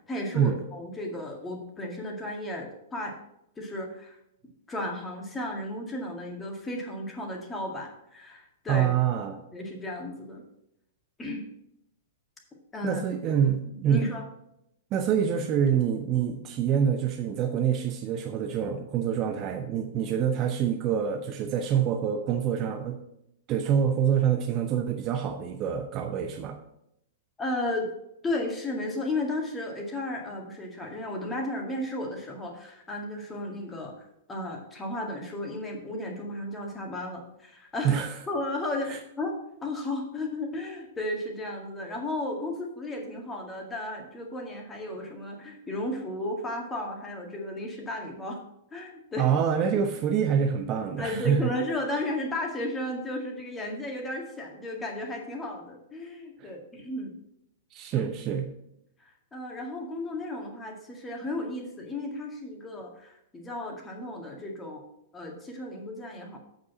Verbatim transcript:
它也是我嗯从这个我本身的专业跨就是转行向人工智能的一个非常重要的跳板。对，啊，也是这样子的。那所以嗯，嗯嗯，您说。那所以就是你你体验的就是你在国内实习的时候的这种工作状态，你你觉得它是一个就是在生活和工作上，呃对生活和工作上的平衡做得比较好的一个岗位是吗？呃，对，是没错，因为当时 H R 呃不是 H R，这样我的 Matter 面试我的时候，啊他就说那个呃长话短说，因为五点钟马上就要下班了，然后我就啊啊好，对，是这样子的。然后公司福利也挺好的，但这个过年还有什么羽绒服发放，还有这个零食大礼包，对。哦，那这个福利还是很棒的。哎，对，可能是我当时还是大学生，就是这个眼界有点儿浅，就感觉还挺好的，对。是是，呃，然后工作内容的话，其实很有意思，因为它是一个比较传统的这种呃汽车零部件也好。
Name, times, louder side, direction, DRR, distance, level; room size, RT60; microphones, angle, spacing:
voice 1, 0.1-3.1 3.6-4.2 4.7-9.0 9.5-10.4 11.2-11.4 12.7-13.0 13.7-14.2 27.4-27.9 28.2-33.9 34.3-39.4 39.6-48.4 48.7-49.3 50.1-50.2 51.0-57.1 57.9-58.1 59.0-64.8 65.1-66.4, left 1 dB, 15° left, 1 dB, 1.9 m, -34 dB
voice 2, 8.7-9.4 12.8-14.1 14.9-23.0 23.5-26.6 37.8-38.1 38.9-39.0 49.2-51.4 56.4-56.5 57.7-58.5, right 8 dB, 35° right, 5 dB, 0.7 m, -26 dB
8.2 x 5.2 x 5.9 m, 0.79 s
figure-of-eight pair, 105°, 0 cm